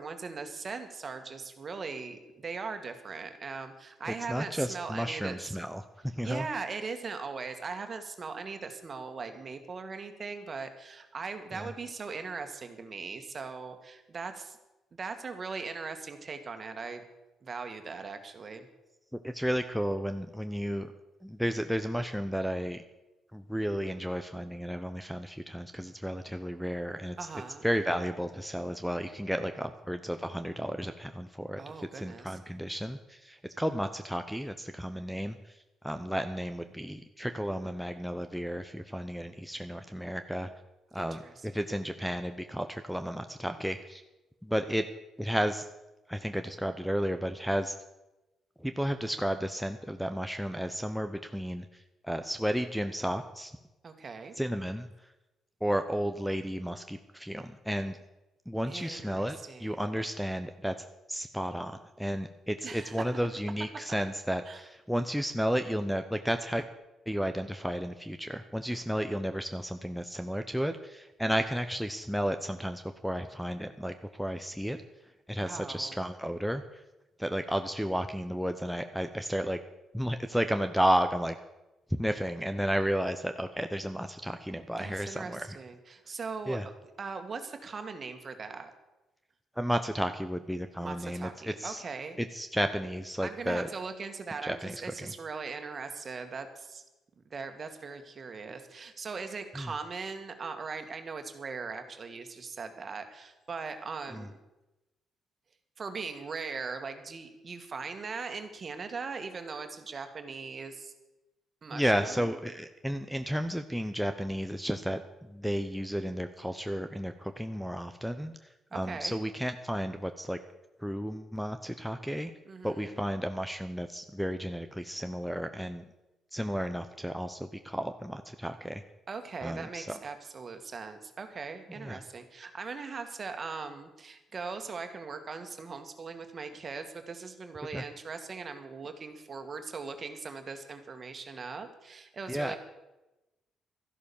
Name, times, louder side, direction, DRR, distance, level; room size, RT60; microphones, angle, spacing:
voice 1, 0.0-5.6 6.2-14.6 14.9-17.0 17.4-18.7 27.2-27.7 31.6-32.4 40.9-41.3 53.8-54.4 58.7-59.7 62.6-63.0 64.5-64.6 75.4-76.0 84.8-86.7 87.0-88.7 90.8-92.2 93.2-96.8 97.3-104.3 105.8-110.9 111.6-112.3 118.7-119.2 122.5-122.8 129.1-142.6, right 4 dB, 40° right, 7 dB, 2.1 m, -40 dB
voice 2, 4.0-5.8 6.1-6.5 11.5-11.7 19.1-20.9 21.2-22.8 23.3-27.2 27.6-40.5 40.9-44.0 44.4-44.9 45.2-45.7 46.1-47.8 48.6-53.5 54.4-54.9 55.6-58.0 58.5-60.7 61.1-66.7 67.1-74.8 75.3-76.8 77.2-79.6 79.9-81.4 81.9-85.5 86.5-86.7 89.6-91.8 92.2-93.7 94.4-95.1 99.6-99.7 104.1-104.3 111.7-115.0 115.3-118.4 118.7-120.4 120.8-122.3 122.6-125.8 126.3-128.8 129.4-130.0 131.8-132.0 137.7-137.8 142.3-142.5, equal, ahead, 6 dB, 0.8 m, -33 dB
13.0 x 11.0 x 7.2 m, 1.0 s
cardioid pair, 90°, 0 cm